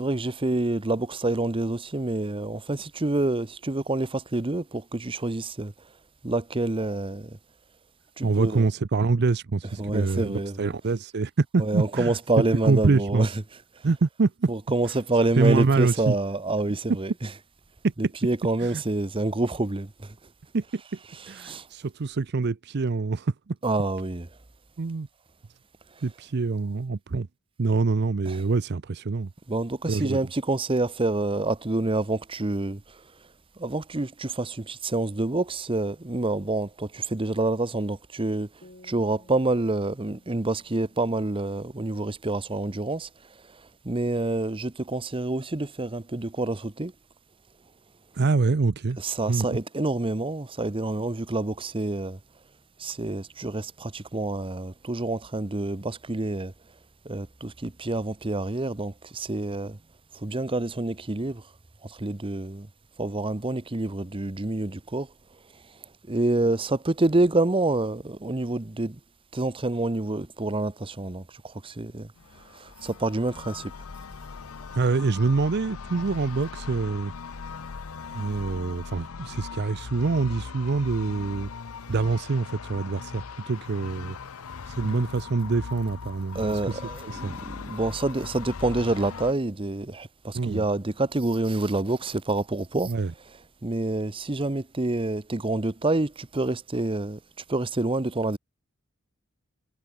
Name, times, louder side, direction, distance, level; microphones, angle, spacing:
voice 1, 0.0-5.7 6.2-7.4 8.2-8.7 9.8-10.7 11.6-13.3 14.5-17.3 18.0-19.9 21.2-21.6 23.6-24.3 28.2-28.4 29.5-32.8 33.6-38.5 38.8-43.1 43.8-46.9 49.0-52.2 52.8-56.5 57.0-59.8 60.2-61.4 62.0-62.7 63.0-65.1 66.1-69.0 69.3-71.2 71.6-72.1 72.5-73.7 86.3-92.9 93.6-97.2 97.5-98.4, right 2 dB, 25° right, 0.9 m, -27 dB
voice 2, 8.2-13.3 13.8-14.5 15.4-16.1 17.8-17.9 18.6-18.8 20.5-20.8 21.3-23.6 24.8-25.1 26.0-27.3 27.6-29.3 29.9-30.2 48.1-49.0 49.3-49.6 74.7-77.1 78.1-81.5 81.9-84.2 84.7-86.8 87.1-87.3 90.3-90.6 92.9-93.1, right 4 dB, 50° right, 0.6 m, -25 dB
sound 1, 38.6-42.1, left 1 dB, 45° left, 5.6 m, -56 dB
sound 2, 72.2-89.3, left 5 dB, 85° left, 0.7 m, -39 dB
head